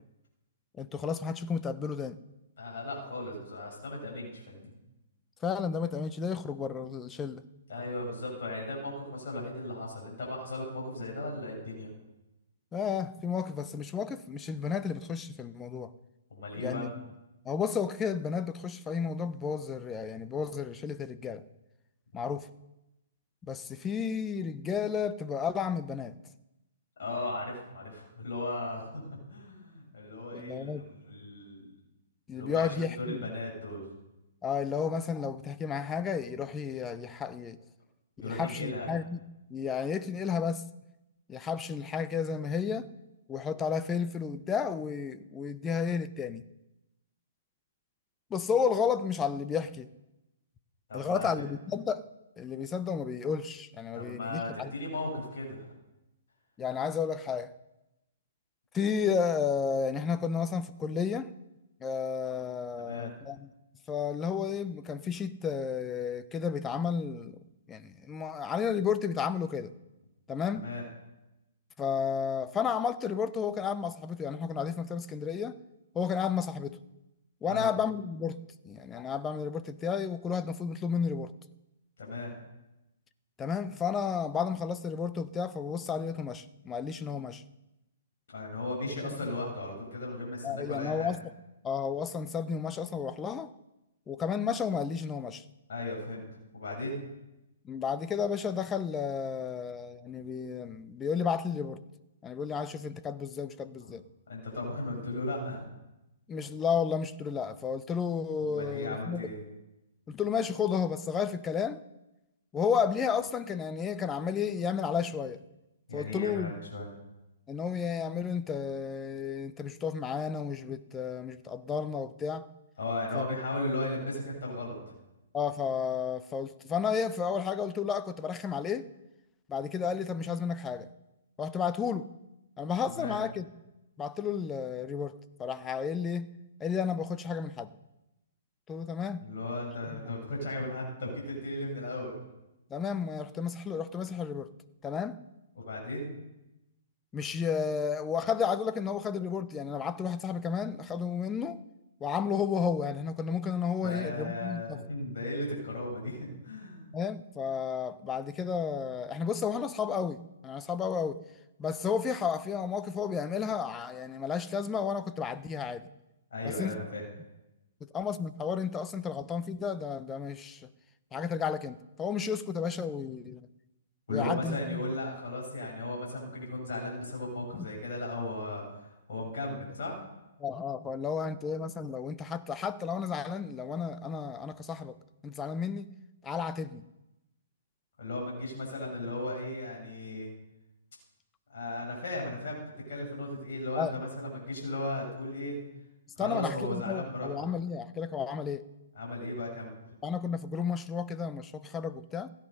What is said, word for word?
انتوا خلاص ما حدش فيكم يتقبلوا تاني؟ آه لا خالص بصراحه، اصل أنا ما اتأمنتش فاهمني. فعلا ده ما يتعملش، ده يخرج بره الشله. ايوه بالظبط، يعني ده الموقف مثلا الوحيد اللي حصل. انت بقى حصل لك موقف زي ده ولا إيه الدنيا؟ اه في مواقف، بس مش مواقف، مش البنات اللي بتخش في الموضوع امال ايه بقى؟ يعني. هو بص، هو كده البنات بتخش في اي موضوع بتبوظ الر- يعني بتبوظ شله الرجاله، معروفه. بس في رجاله بتبقى ألعن من البنات. اه عارف عارف اللي هو اللي هو اللي ايه هو ال- ال- اللي هم بيقعد ماشيين دور يحكي. البنات دول. اه اللي هو مثلا لو بتحكي معاه حاجه يروح ي- يح... ي- يروح يحبشن الحاجه ينقلها. دي، يعني يا ريت ينقلها بس. يحبشن الحاجه كده زي ما هي، ويحط عليها فلفل وبتاع و... ويديها ايه للتاني. بس هو الغلط مش على اللي بيحكي، طب الغلط ما على اللي ت... بيصدق. اللي بيصدق وما بيقولش، يعني ما طب بيجيش ما تحكي لي عليه. موقف كده. يعني عايز اقول لك حاجه. في آه، يعني احنا كنا مثلا في الكليه، آه، تمام. فاللي هو ايه، كان في شيت آه، كده بيتعمل، يعني ما- علينا ريبورت بيتعمل وكده. تمام. تمام. ف... فانا عملت ريبورت، وهو كان قاعد مع صاحبته، يعني احنا كنا قاعدين في مكتبه اسكندريه، هو كان قاعد مع صاحبته، وانا قاعد اه. بعمل ريبورت، يعني انا قاعد بعمل الريبورت بتاعي، وكل واحد المفروض مطلوب مني ريبورت. تمام. تمام. فانا بعد ما خلصت الريبورت وبتاع، فببص عليه لقيته مشى، ما قاليش ان هو مشى. آه، يعني هو مشي اصلا لوحده على طول كده من غير ما آه، يستناك ولا يعني اي هو حاجه؟ اصلا، اه هو اصلا سابني ومشى اصلا وراح لها، وكمان مشى وما قاليش ان هو مشى. ايوه فهمت، وبعدين؟ بعد كده يا باشا دخل، آه، يعني بي بيقول لي بعت لي الريبورت، يعني بيقول لي عايز اشوف انت كاتبه ازاي ومش كاتبه ازاي. انت طبعا قلت له لا. مش، لا والله مش قلت له لا، فقلت له، امال ايه عملت ايه؟ قلت له ماشي خد اهو، بس غير في الكلام. وهو قبليها اصلا كان يعني ايه، كان عمال ايه يعمل عليا شويه. يعني فقلت ايه يعمل له عليك شويه؟ ان هو يعملوا، انت انت مش بتقف معانا ومش بت مش بتقدرنا وبتاع. اه يعني ف هو بيحاول اللي هو يلبسك انت الغلط. اه ف... فقلت، فانا ايه، في اول حاجه قلت له لا، كنت برخم عليه. بعد كده قال لي طب مش عايز منك حاجه، رحت بعته له، انا بهزر معاه تمام. كده. بعت له الريبورت، فراح قايل لي قال لي انا ما باخدش حاجه من حد. قلت له تمام. اللي هو انت انت ما بتاخدش حاجه من حد، طب جيت قلت لي ليه من الاول؟ تمام، رحت مسح له، رحت مسح الريبورت. تمام. وبعدين؟ مش واخد، عايز اقول لك ان هو خد الريبورت، يعني انا بعت لواحد صاحبي كمان اخده منه، وعامله هو هو، يعني احنا كنا ممكن انا هو ده ايه ده الريبورت يتصفى. ده قله الكرامه دي. فاهم. فبعد كده احنا، بص هو احنا اصحاب قوي، يعني اصحاب قوي قوي. بس هو في ح- في مواقف هو بيعملها ع- يعني ملهاش لازمه، وانا كنت بعديها عادي. بس ايوه انت ايوه فاهم. تتقمص من حوار انت اصلا انت الغلطان فيه، ده ده ده مش حاجه ترجع لك انت، فهو مش يسكت يا باشا وي- واللي هو ويعدي. مثلا يقول لا خلاص، يعني هو مثلا ممكن يكون زعلان بسبب موقف زي كده، لا هو هو مكمل صح. اه اه فاللي هو انت ايه، مثلا لو انت حتى حتى لو انا زعلان، لو انا انا انا كصاحبك انت زعلان مني، تعالى عاتبني. اللي هو ما تجيش مثلا اللي هو ايه يعني. آه، انا فاهم انا فاهم انت بتتكلم في نقطة ايه، اللي هو انت اه مثلا ما تجيش اللي هو تقول ايه. استنى، ما انا خلاص احكي هو لك هو زعلان هو براحته. عمل ايه، احكي لك هو عمل ايه. عمل ايه بقى؟ كمل. انا كنا في جروب مشروع كده، مشروع تخرج وبتاع.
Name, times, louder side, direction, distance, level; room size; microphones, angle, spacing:
voice 1, 0.8-2.2 5.4-7.4 12.7-15.9 16.6-17.1 17.4-21.4 22.1-22.5 23.4-26.1 30.3-30.9 32.3-33.2 34.4-37.6 38.2-39.2 39.5-40.6 41.3-42.9 43.3-46.4 48.3-49.9 50.9-52.0 52.4-54.7 56.6-57.5 58.7-61.3 61.8-63.5 63.9-67.4 67.7-69.7 70.3-70.7 71.8-75.6 75.9-76.8 77.4-81.3 83.4-87.4 88.9-89.2 90.4-91.2 91.6-93.5 94.1-95.4 97.6-101.8 102.2-104.0 106.3-109.3 110.1-111.8 112.5-115.4 115.9-116.5 117.5-122.5 123.1-123.2 125.3-128.9 129.5-130.9 131.4-132.1 132.6-133.5 134.0-136.3 136.6-137.7 138.7-139.2 142.7-144.5 144.8-145.2 147.1-151.6 152.0-154.8 156.9-161.2 161.6-165.9 166.4-166.8 167.8-170.7 171.1-173.5 174.1-174.8 177.6-177.7 180.4-184.9 185.2-185.9 186.2-186.8 193.8-193.9 196.2-198.6 200.0-202.3, left 6 dB, 15° left, 0.8 m, -32 dB
voice 2, 2.6-4.7 7.7-11.9 16.3-16.9 27.0-31.7 32.3-33.8 38.2-38.9 50.9-51.3 53.9-55.7 62.8-63.1 70.5-70.8 77.5-77.7 82.0-82.4 88.3-91.1 95.7-96.3 96.5-97.0 104.3-105.7 108.4-109.4 115.9-116.9 122.8-124.8 132.9-133.2 139.2-142.2 145.5-146.1 153.8-156.8 166.3-167.0 174.1-178.6 179.1-180.0 188.0-190.3 191.5-195.6 196.2-197.5 198.9-199.7, left 2 dB, 60° left, 6.6 m, -36 dB
16.0 x 10.0 x 5.4 m
figure-of-eight pair, 125°, 0 cm